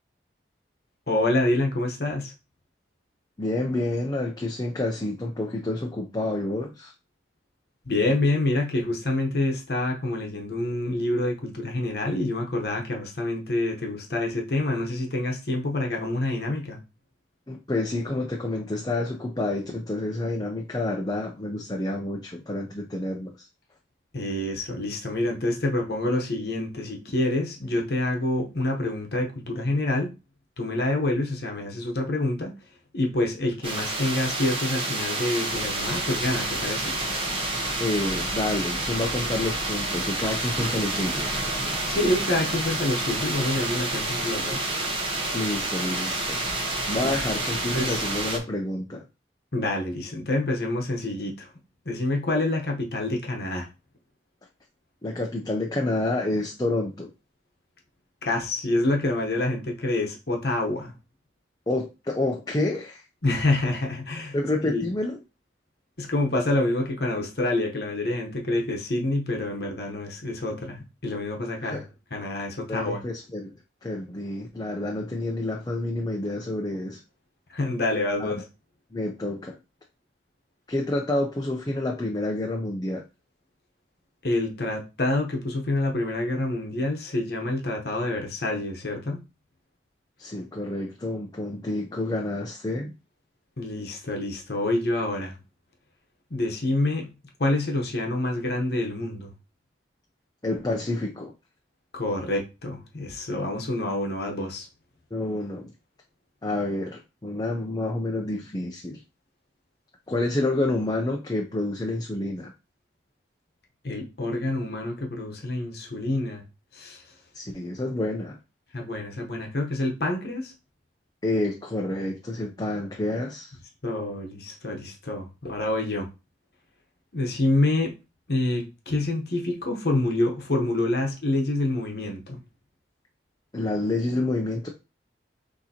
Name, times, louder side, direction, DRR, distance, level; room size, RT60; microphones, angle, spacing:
voice 1, 1.1-2.3 7.9-16.8 24.1-30.1 30.6-32.5 32.9-36.9 41.9-44.7 47.0-48.0 49.5-51.5 51.8-53.7 58.2-60.9 63.2-64.4 64.6-64.8 66.0-71.8 72.1-73.0 77.5-78.4 84.2-89.2 93.6-95.4 96.3-97.1 97.4-99.3 101.9-104.7 113.8-116.4 116.7-117.0 118.7-120.5 123.8-126.1 127.1-127.9 128.3-132.4, left 2 dB, 55° left, 1 dB, 1.0 m, -27 dB
voice 2, 3.4-6.9 17.5-23.5 37.8-41.5 45.3-46.4 46.9-49.1 55.0-57.1 61.7-63.0 64.3-65.2 71.6-71.8 72.7-73.5 73.8-77.0 78.2-78.3 78.9-79.5 80.7-83.0 90.2-92.9 100.4-101.3 105.1-105.7 106.4-109.0 110.1-112.5 117.3-118.4 121.2-123.6 133.5-134.7, left 2 dB, 20° left, 1 dB, 0.5 m, -28 dB
sound 1, 33.6-48.4, right 2 dB, 30° right, 1.0 m, -29 dB
6.4 x 2.8 x 2.8 m, 0.28 s
head